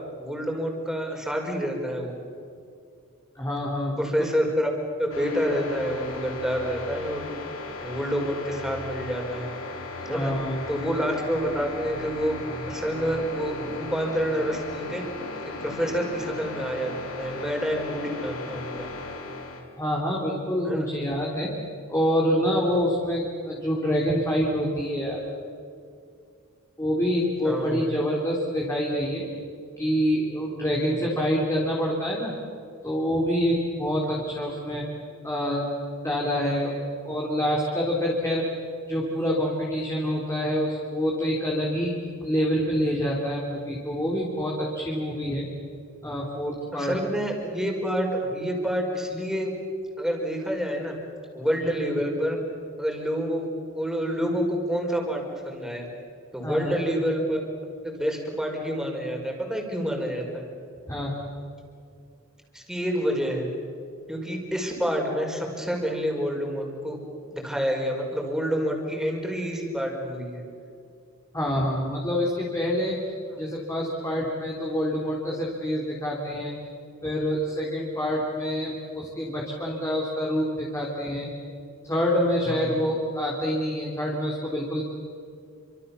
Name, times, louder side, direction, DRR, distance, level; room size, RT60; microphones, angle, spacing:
voice 1, 0.2-2.1 4.0-4.7 5.0-7.4 7.8-9.5 10.1-10.3 10.7-12.3 12.7-15.0 15.6-18.9 20.6-20.9 27.4-27.9 30.7-31.0 46.7-49.5 50.0-50.9 51.3-52.4 52.8-53.5 53.7-55.9 56.3-57.4 57.8-60.4 62.5-63.5 64.1-67.0 67.3-70.4 73.3-73.5 82.5-82.8, equal, 5° right, 1 dB, 5.2 m, -28 dB
voice 2, 3.4-4.1 10.1-10.6 19.8-21.5 21.9-25.2 26.8-29.3 29.8-32.3 32.8-34.9 35.2-35.7 36.0-36.8 37.0-38.4 38.9-41.9 42.2-45.5 46.0-46.9 56.4-56.8 60.9-61.1 71.3-73.0 73.4-76.5 77.0-81.3 81.8-84.8, equal, 15° left, -3 dB, 3.6 m, -26 dB
sound 1, 5.1-19.6, left 3 dB, 85° left, 4.0 m, -37 dB
28.5 x 26.5 x 7.1 m, 2.5 s
head